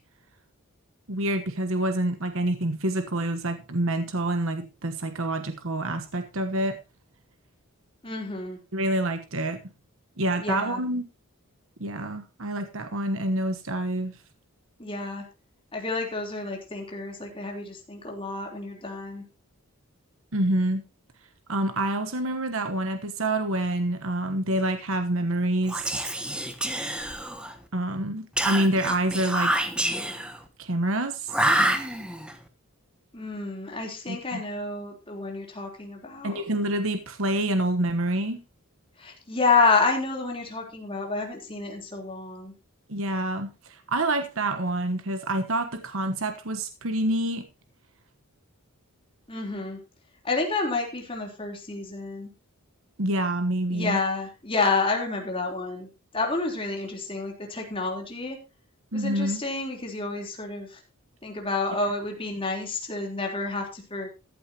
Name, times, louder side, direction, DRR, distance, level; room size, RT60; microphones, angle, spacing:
voice 1, 1.1-6.8 8.7-9.6 10.2-11.0 11.8-14.2 20.3-20.8 21.5-26.1 27.7-29.5 30.6-31.3 34.1-34.4 36.2-38.4 42.9-47.4 53.0-54.0 58.9-59.4, right 1 dB, 60° right, 7 dB, 1.2 m, -27 dB
voice 2, 8.0-8.6 10.4-10.8 14.8-15.2 15.7-19.2 33.1-36.4 39.0-42.5 49.3-49.8 50.2-52.3 53.7-55.9 56.1-58.4 58.9-60.8 61.2-64.1, left 3 dB, 25° left, 1 dB, 3.5 m, -29 dB
Whispering, 25.6-27.6 28.4-30.4 31.3-32.3, right 1 dB, 5° right, 1.3 m, -27 dB
14.5 x 11.5 x 2.9 m, 0.28 s
head